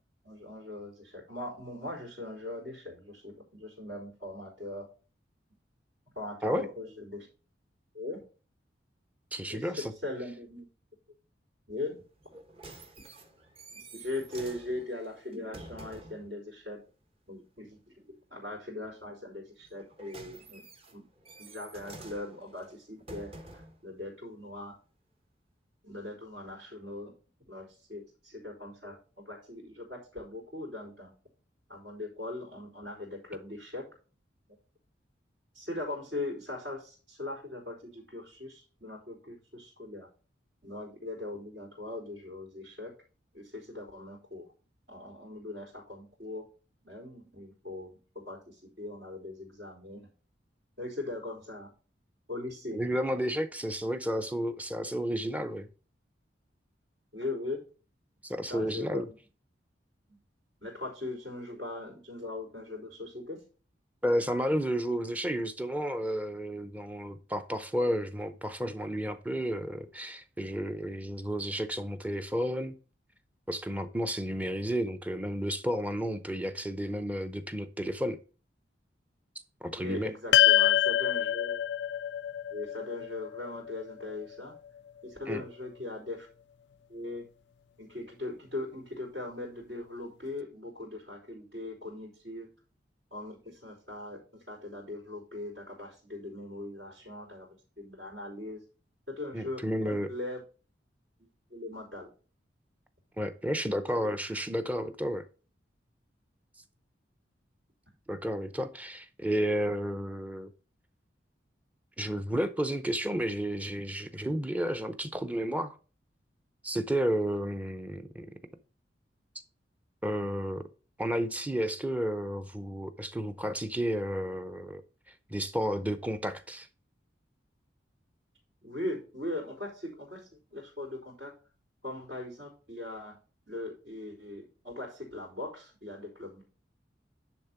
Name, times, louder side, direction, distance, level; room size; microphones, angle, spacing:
voice 1, 0.2-4.9 6.1-7.3 7.9-8.2 9.5-10.7 11.7-12.0 13.7-16.8 17.3-17.8 18.1-20.6 20.9-21.0 21.4-24.7 25.8-27.1 27.5-29.0 29.3-31.1 31.7-33.9 35.5-40.1 40.6-42.9 43.3-44.5 44.9-46.4 46.8-48.0 48.3-50.1 50.8-51.7 52.3-52.8 57.1-57.6 58.5-59.1 60.6-63.4 79.8-81.6 82.5-84.5 85.0-86.3 86.9-87.2 87.8-92.5 93.1-94.2 94.5-97.5 97.8-98.6 99.1-100.4 101.2-102.1 103.6-104.1 128.6-131.3 131.8-133.2 133.5-136.4, left 2 dB, 65° right, 4.0 m, -40 dB
voice 2, 9.3-9.9 52.7-55.7 58.2-59.1 64.0-72.7 73.5-78.2 79.6-80.1 85.3-85.4 99.3-100.1 103.2-105.2 108.1-110.5 112.0-115.8 116.6-118.4 120.0-120.6 121.0-124.8 125.3-126.7, equal, 10° right, 0.6 m, -32 dB
sound 1, 12.2-16.3 19.6-23.8 24.6-24.7, right 2 dB, 30° right, 1.0 m, -49 dB
sound 2, 80.3-84.8, left 12 dB, 70° left, 0.3 m, -26 dB
10.5 x 3.5 x 5.8 m
head